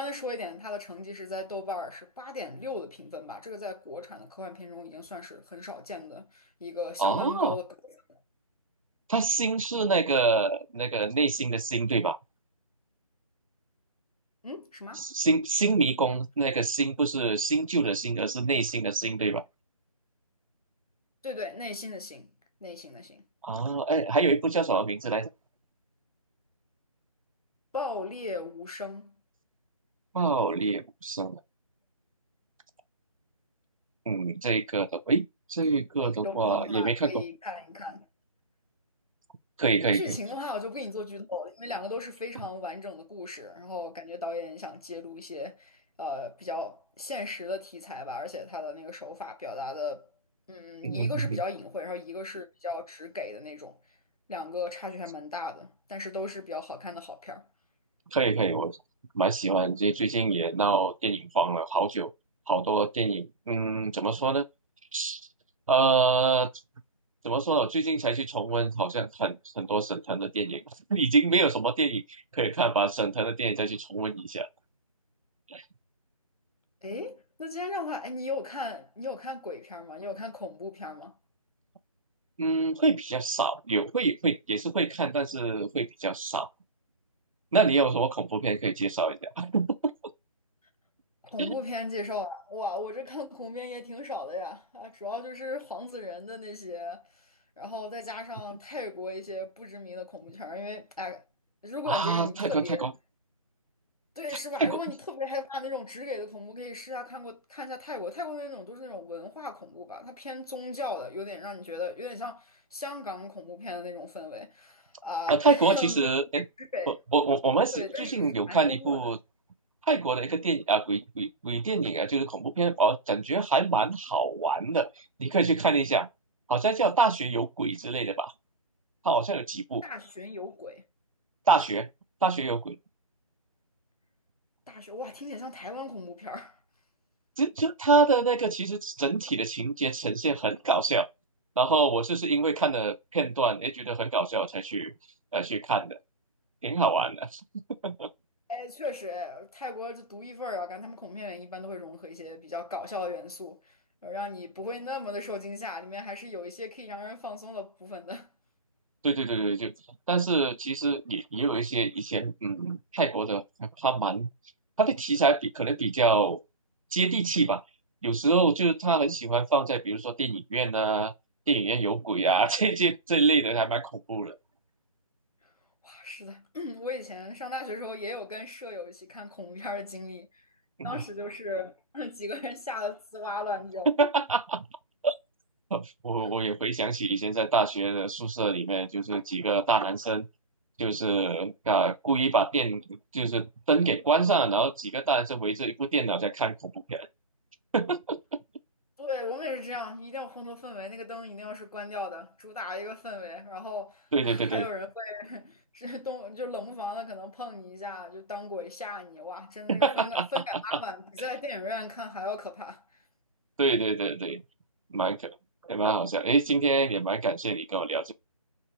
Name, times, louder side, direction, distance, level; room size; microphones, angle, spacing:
voice 1, 0.0-7.7 14.4-15.0 21.2-22.3 22.6-23.2 27.7-29.1 36.0-38.0 39.9-50.1 50.5-53.8 54.3-57.5 76.8-81.2 91.3-97.0 97.6-101.2 101.6-102.9 104.2-116.1 116.6-117.0 117.7-119.0 129.8-130.8 134.7-136.6 148.5-153.8 154.0-158.3 175.8-180.4 180.8-183.9 186.2-186.3 199.0-212.8, left 3 dB, 80° left, 0.9 m, -37 dB
voice 2, 7.0-7.6 9.1-12.2 15.0-19.4 23.4-25.3 30.1-31.4 34.1-37.1 39.6-40.2 50.8-51.4 58.1-58.8 59.1-62.1 62.5-64.4 64.9-65.2 65.7-66.5 67.2-70.6 70.9-74.5 75.5-75.6 82.4-86.5 87.5-89.9 91.4-91.5 101.9-102.9 104.6-104.8 115.3-116.4 116.9-119.2 119.9-124.9 125.2-126.1 126.5-128.3 129.0-129.8 131.5-131.9 132.2-132.8 137.4-141.1 141.6-144.9 145.3-146.0 146.6-147.4 147.8-148.1 159.0-159.7 160.1-164.3 164.8-166.4 166.9-167.6 168.0-171.1 171.5-174.4 180.8-181.0 183.9-184.6 185.0-185.1 185.7-190.3 190.8-197.1 197.7-198.2 204.1-204.7 209.7-210.4 213.6-214.4 214.9-215.3 215.6-218.1, right 4 dB, 65° right, 0.4 m, -26 dB
3.9 x 2.4 x 2.7 m
figure-of-eight pair, 165°, 19 cm